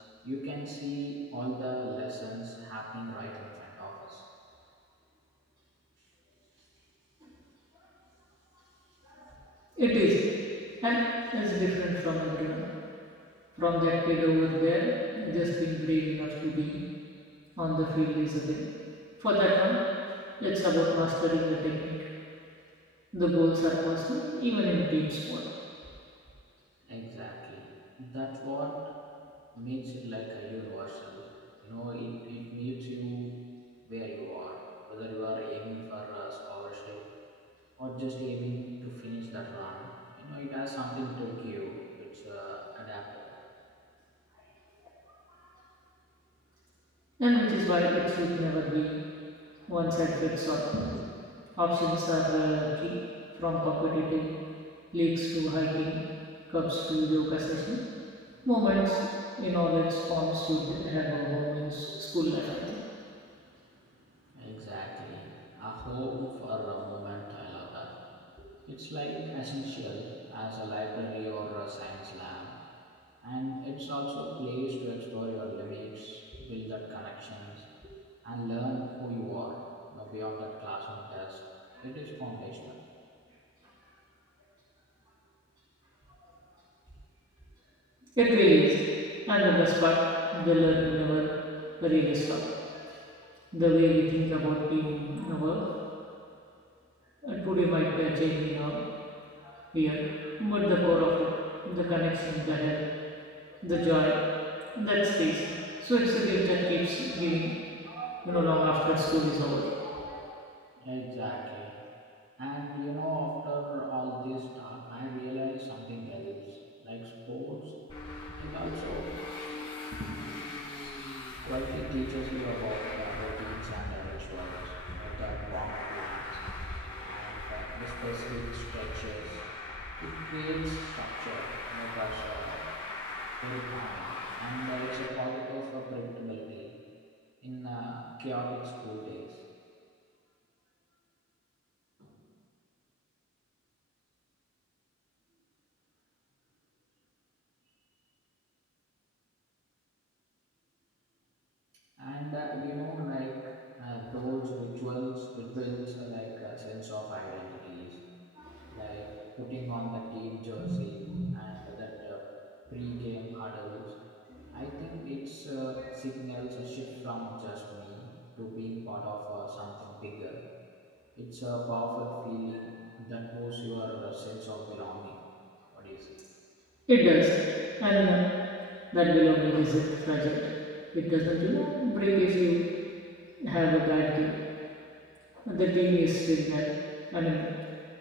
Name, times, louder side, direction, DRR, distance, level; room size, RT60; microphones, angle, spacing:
voice 1, 0.2-4.3 26.9-27.7 28.0-29.0 29.5-31.3 31.6-33.3 33.8-37.0 37.8-43.3 49.4-49.7 50.7-51.0 58.3-58.5 58.8-59.0 60.5-60.6 63.2-72.6 73.2-77.7 78.2-81.4 81.8-82.8 110.8-111.8 112.4-117.7 118.4-119.1 119.9-120.2 121.1-126.4 127.0-129.4 130.0-132.7 133.4-136.7 137.4-139.4 142.0-142.2 152.0-158.0 158.7-161.1 161.3-162.3 162.7-163.9 164.5-168.1 168.4-170.4 171.2-175.2 175.7-176.2, right 1 dB, 75° right, -5 dB, 3.4 m, -38 dB
voice 2, 9.8-10.2 10.8-11.0 11.3-12.6 13.6-16.8 17.6-18.7 19.2-19.8 20.4-21.9 23.1-25.4 47.2-48.9 49.7-50.7 51.6-53.0 53.4-54.4 54.9-56.0 56.5-57.8 58.5-58.9 59.4-62.8 81.7-81.8 88.2-88.8 89.3-91.3 91.8-92.4 92.7-92.8 93.5-95.7 97.2-98.8 99.4-102.8 103.6-107.5 107.8-110.2 158.4-158.7 160.6-160.8 161.0-161.3 164.3-164.4 176.9-177.3 177.8-178.2 178.9-180.5 180.9-182.6 183.4-184.3 185.3-186.6 187.1-187.5, equal, 25° right, -10 dB, 2.9 m, -27 dB
Traffic noise roadway noise, 117.9-135.1, left 2 dB, 25° left, 1.4 m, -40 dB
20.0 x 14.0 x 2.3 m, 2.4 s
head